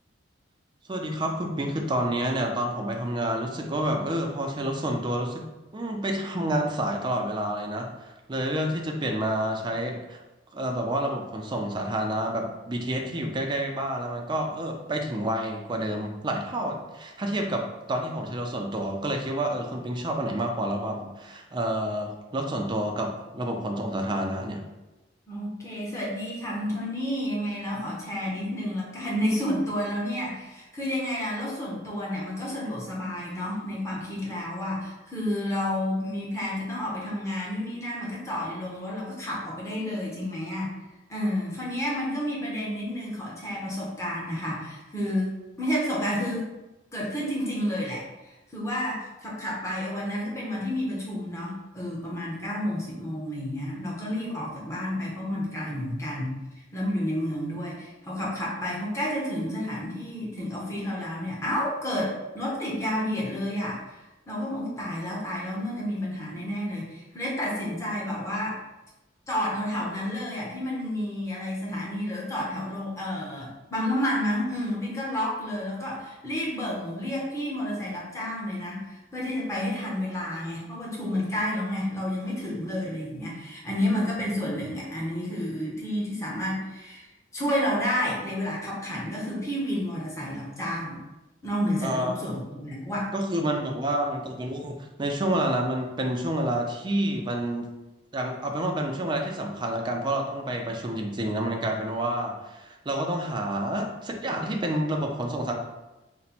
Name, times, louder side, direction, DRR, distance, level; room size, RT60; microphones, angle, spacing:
voice 1, 0.9-5.4 5.7-10.2 10.5-24.6 91.8-92.1 93.1-97.7 98.1-105.5, right 1 dB, 25° right, 2 dB, 0.5 m, -29 dB
voice 2, 25.3-40.7 41.1-45.3 45.6-46.5 46.9-48.1 48.5-64.0 64.3-68.6 69.3-87.1 87.3-91.0 91.4-93.1, left 1 dB, 15° left, -5 dB, 0.9 m, -30 dB
4.1 x 2.2 x 4.2 m, 1.0 s
head